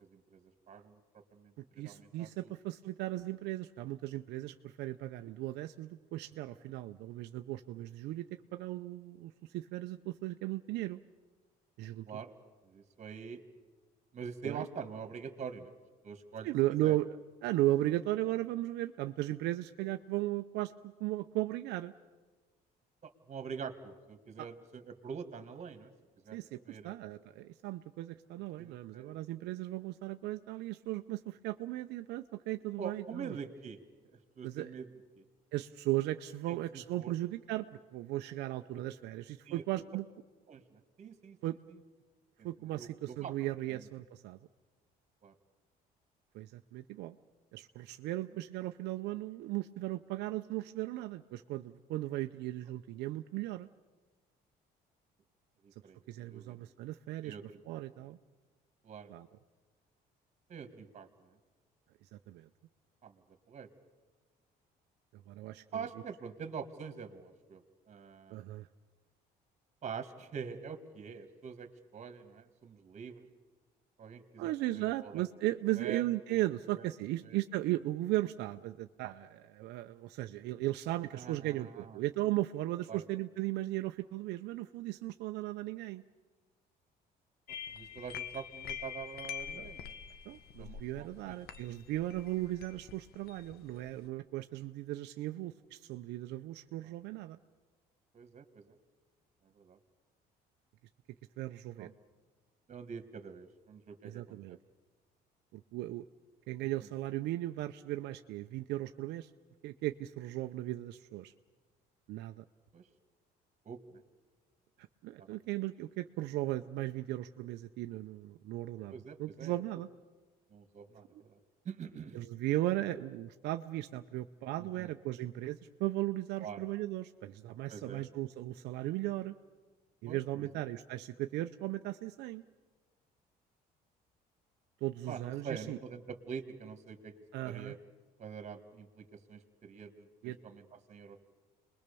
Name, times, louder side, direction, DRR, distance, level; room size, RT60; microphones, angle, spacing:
voice 1, 0.1-2.5 12.1-12.3 12.6-13.4 14.1-15.7 16.0-16.5 16.8-17.0 23.0-25.9 26.2-26.4 26.6-26.9 28.6-29.2 32.8-33.8 34.4-34.9 35.2-35.3 36.5-37.1 39.4-39.6 40.5-41.4 42.4-43.3 43.7-43.9 45.2-45.3 55.6-56.6 57.2-57.8 58.8-59.1 60.5-61.4 63.0-63.7 65.7-68.4 69.8-73.2 74.0-75.2 75.8-76.4 76.7-76.9 77.2-77.4 81.1-82.0 82.9-83.0 87.5-89.9 90.6-91.4 96.8-96.9 98.1-98.8 99.5-99.8 101.8-101.9 102.7-104.6 112.7-112.8 113.6-114.0 115.2-115.4 118.9-119.6 120.5-121.4 121.6-122.2 124.6-124.9 126.4-126.6 127.7-128.0 130.1-130.6 135.1-137.1 137.4-137.8 138.2-141.2, right 6 dB, 45° right, 9 dB, 2.2 m, -45 dB
voice 2, 1.8-11.0 11.8-12.1 14.4-14.7 16.4-17.2 17.4-21.9 24.4-24.5 26.3-33.4 34.4-34.7 35.5-40.1 41.4-41.5 42.4-44.4 46.3-47.2 47.5-53.7 56.1-57.3 57.7-58.2 59.1-59.3 62.1-62.5 65.3-65.6 68.3-68.7 74.4-86.0 89.5-89.7 90.3-97.4 101.4-101.9 104.0-104.6 105.5-106.0 106.5-109.3 109.6-111.3 112.1-112.4 114.8-118.9 119.2-119.9 121.1-121.2 122.1-129.3 130.0-132.4 134.8-135.8 137.3-137.7 140.2-140.4, right 16 dB, 85° right, 7 dB, 0.6 m, -36 dB
sound 1, 87.5-94.1, left 8 dB, 65° left, 1.2 m, -45 dB
28.0 x 21.5 x 6.9 m, 1.3 s
cardioid pair, 110°, 17 cm